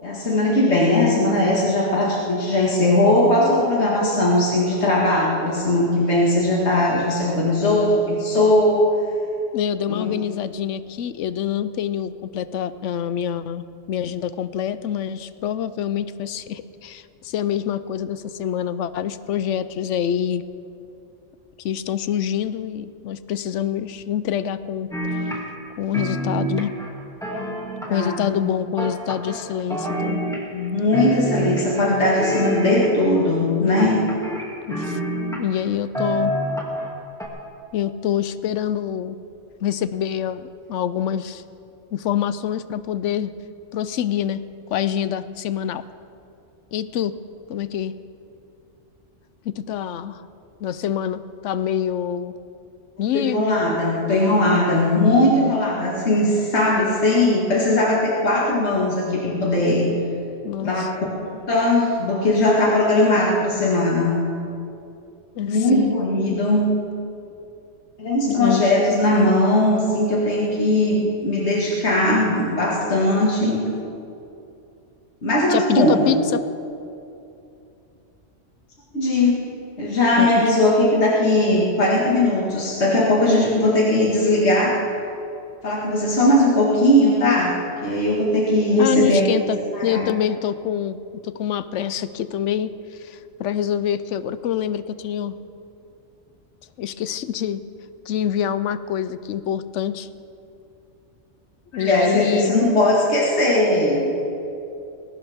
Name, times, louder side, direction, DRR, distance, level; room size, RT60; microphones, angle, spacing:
voice 1, 0.0-8.8 9.9-10.1 27.9-28.4 30.5-34.0 53.1-59.8 60.6-61.1 61.3-64.1 65.4-66.7 68.0-73.7 75.2-76.1 78.9-79.4 79.8-84.8 85.6-87.5 87.8-89.4 89.8-90.0 101.7-104.0, left 1 dB, 65° left, -4 dB, 2.3 m, -19 dB
voice 2, 9.5-20.4 21.6-24.9 25.8-26.7 27.9-30.2 34.7-35.0 35.4-36.3 37.7-39.2 39.6-41.4 41.9-43.3 43.7-44.4 44.7-45.8 46.7-47.1 47.5-47.9 49.4-50.2 50.6-52.3 53.0-53.6 60.4-60.9 65.4-65.9 68.3-68.6 75.5-76.4 80.2-80.5 88.8-92.7 93.0-95.3 96.8-97.6 98.1-100.1 101.7-102.5, left 9 dB, 80° left, 14 dB, 1.0 m, -26 dB
sound 1, 24.9-25.7 25.9-28.2 28.8-29.4 29.7-30.7 30.9-31.8 32.2-33.2 33.8-35.6 35.9-36.9 37.2-37.3, right 1 dB, 5° left, 2.4 m, -27 dB
21.0 x 18.0 x 3.6 m, 2.7 s
omnidirectional pair, 1.3 m